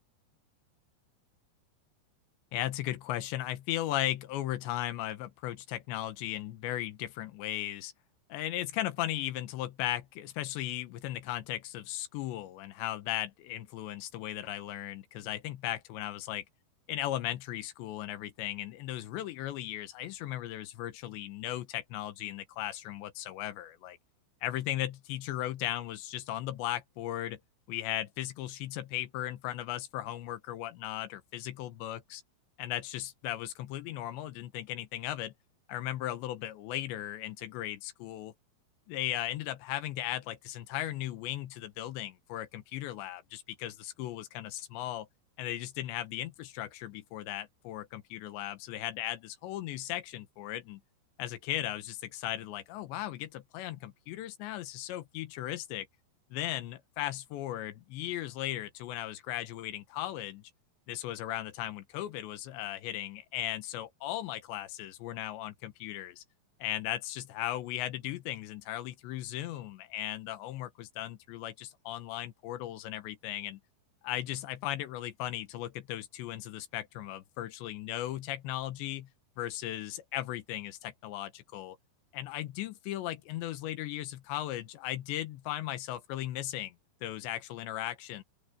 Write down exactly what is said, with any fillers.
Yeah, that's a good question. I feel like over time I've approached technology in very different ways. And it's kind of funny even to look back, especially within the context of school and how that influenced the way that I learned. Because I think back to when I was like in elementary school and everything. And in those really early years, I just remember there was virtually no technology in the classroom whatsoever. Like everything that the teacher wrote down was just on the blackboard. We had physical sheets of paper in front of us for homework or whatnot, or physical books, and that's just that was completely normal. I didn't think anything of it. I remember a little bit later into grade school, they uh, ended up having to add like this entire new wing to the building for a computer lab just because the school was kind of small and they just didn't have the infrastructure before that for a computer lab. So they had to add this whole new section for it. And as a kid, I was just excited, like, oh, wow, we get to play on computers now. This is so futuristic. Then fast forward years later to when I was graduating college. This was around the time when COVID was uh, hitting. And so all my classes were now on computers. And that's just how we had to do things entirely through Zoom. And the homework was done through like just online portals and everything. And I just, I find it really funny to look at those two ends of the spectrum of virtually no technology versus everything is technological. And I do feel like in those later years of college, I did find myself really missing those actual interactions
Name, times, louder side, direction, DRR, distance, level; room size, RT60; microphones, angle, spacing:
voice 1, 2.5-7.9 8.3-16.5 16.9-24.0 24.4-27.4 27.7-32.2 32.6-35.3 35.7-38.3 38.9-45.1 45.4-50.8 51.2-55.9 56.3-60.5 60.9-66.2 66.6-73.6 74.0-79.1 79.4-81.8 82.1-86.7 87.0-88.2, left 13 dB, 85° left, 3.4 m, -37 dB
open air
omnidirectional pair, 5.0 m